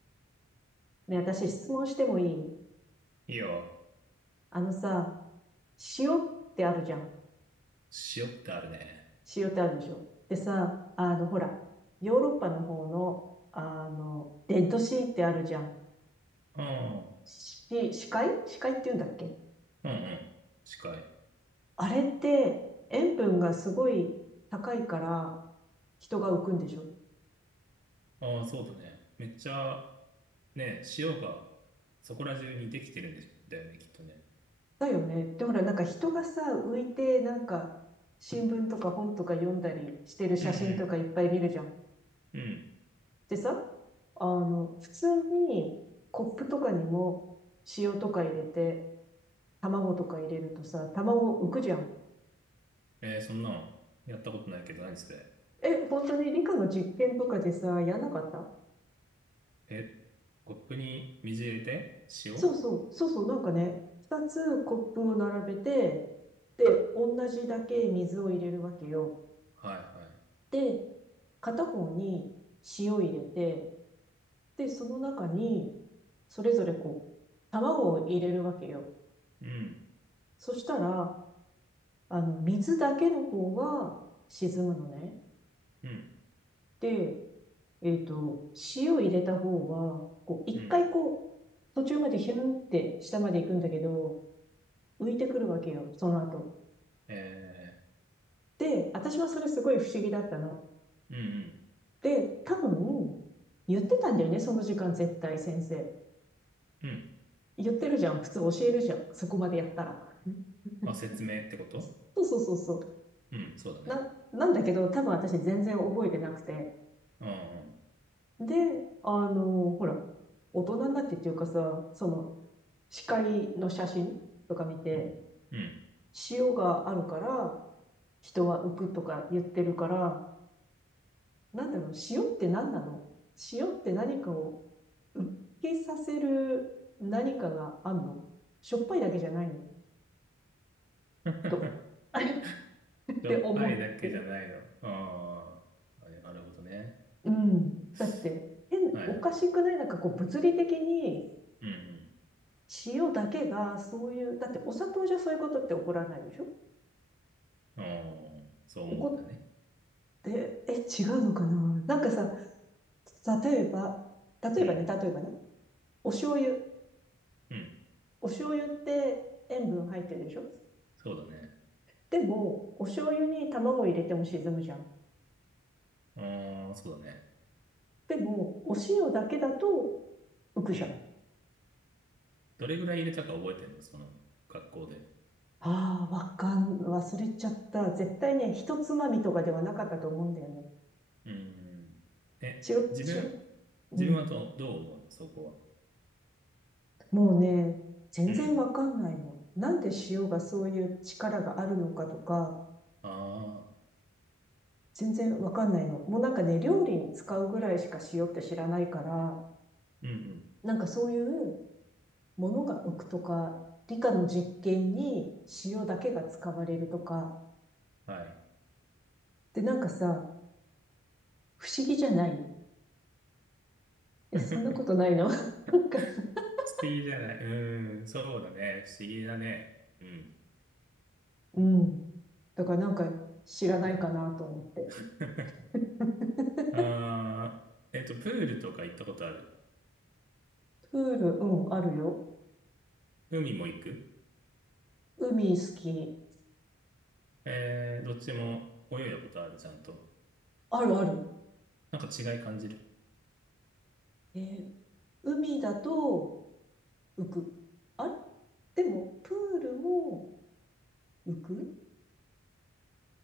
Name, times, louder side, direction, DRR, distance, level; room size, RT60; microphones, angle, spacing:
voice 1, 1.1-2.5 4.5-5.1 5.8-6.3 6.6-7.1 9.3-10.0 10.3-10.7 11.0-11.5 12.0-13.1 13.5-15.7 17.4-19.3 21.8-22.6 22.9-24.1 24.5-25.3 26.1-26.8 34.8-37.7 38.2-39.9 40.2-41.7 43.3-43.6 44.2-45.7 46.1-47.1 47.7-48.8 49.6-51.9 55.6-58.4 62.4-63.7 64.1-66.0 66.6-69.1 70.5-70.8 71.4-72.3 72.6-73.7 74.6-75.7 76.3-77.0 77.5-78.9 80.4-81.1 82.1-83.9 84.3-85.1 86.8-87.1 87.8-91.1 91.8-94.1 95.0-96.4 98.6-100.6 102.0-103.2 103.7-105.9 107.6-109.9 110.2-110.4 112.2-112.8 113.9-114.1 114.3-116.6 118.4-120.0 120.5-122.2 122.9-124.1 124.5-125.1 126.1-127.5 128.3-130.2 131.5-133.0 133.4-134.5 135.1-135.3 135.6-136.6 137.0-138.2 138.6-139.6 141.5-141.6 142.1-142.4 143.1-143.7 144.0-144.2 147.2-147.7 148.0-148.4 148.7-151.2 152.7-156.3 158.9-159.1 160.2-162.4 163.2-163.9 164.4-165.3 166.0-166.6 168.2-169.2 169.5-170.4 172.1-174.8 178.1-179.9 180.6-180.9 185.6-190.6 192.6-192.9 193.9-194.2 197.1-197.7 198.1-202.5 205.0-209.4 210.6-211.5 212.4-213.6 213.9-217.3 219.5-220.3 221.6-222.4 224.3-225.5 225.7-226.7 231.5-232.0 232.6-233.2 233.5-234.9 236.0-236.7 240.9-242.2 245.2-246.1 250.7-251.2 254.3-254.6 255.2-256.3 257.2-257.4 258.0-258.1 258.8-260.2 261.3-261.7, equal, ahead, -2 dB, 1.3 m, -30 dB
voice 2, 3.3-3.7 7.9-9.0 16.5-17.1 19.8-20.2 20.7-21.0 28.2-29.8 30.5-31.4 32.0-34.2 40.4-40.8 42.3-42.6 53.0-53.7 54.1-55.2 59.7-59.9 60.5-62.4 69.6-70.1 79.4-79.7 85.8-86.1 90.5-90.8 97.1-97.8 101.1-101.5 106.8-107.0 110.8-111.9 113.3-114.0 117.2-117.7 124.9-125.2 125.5-125.7 141.2-141.7 142.4-142.5 143.2-145.6 146.0-146.9 148.0-148.2 148.9-149.3 151.6-152.1 157.8-159.4 164.6-164.8 167.5-167.7 171.0-171.5 176.2-177.2 180.7-180.9 182.6-184.2 184.5-185.0 191.2-191.9 192.4-192.6 192.9-193.3 193.9-195.5 198.3-198.5 203.0-203.7 210.0-210.4 218.1-218.3 224.3-224.6 226.0-226.1 226.8-229.7 230.0-230.3 233.8-234.1 234.9-235.5 236.7-237.5 237.9-239.4 243.3-244.0 247.4-248.6 248.9-250.0 251.9-252.8, right 2 dB, 40° right, 1 dB, 1.1 m, -38 dB
15.0 x 9.6 x 3.0 m, 0.86 s
head